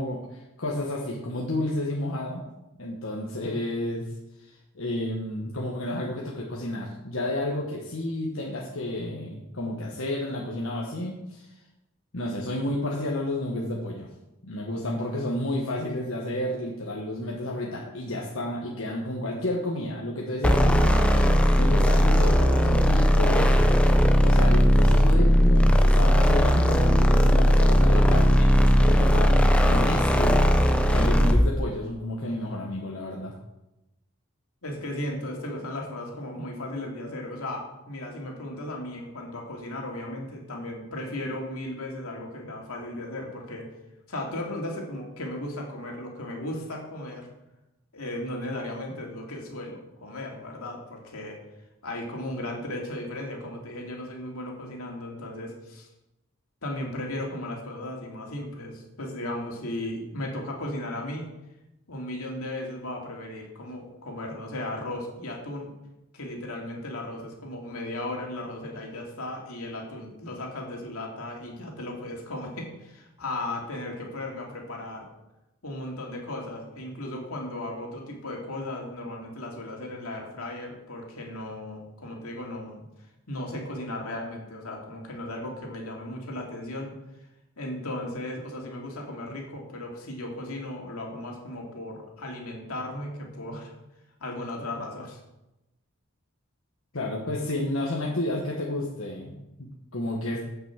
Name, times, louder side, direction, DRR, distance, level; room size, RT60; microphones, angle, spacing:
voice 1, 0.0-2.4 2.8-4.1 4.4-11.5 12.1-14.1 14.4-23.5 24.2-30.4 30.9-33.3 96.9-100.4, left 1 dB, 70° left, -2 dB, 1.3 m, -31 dB
sound 1, 20.4-31.5, equal, 5° left, 0.6 m, -18 dB
voice 2, 34.6-43.7 44.1-47.3 47.9-51.4 51.8-55.9 56.6-61.3 61.9-65.7 66.1-75.1 75.6-82.8 83.3-87.0 87.6-93.7 94.2-95.2, left 1 dB, 85° left, -1 dB, 2.6 m, -36 dB
9.2 x 6.0 x 7.3 m, 0.95 s
head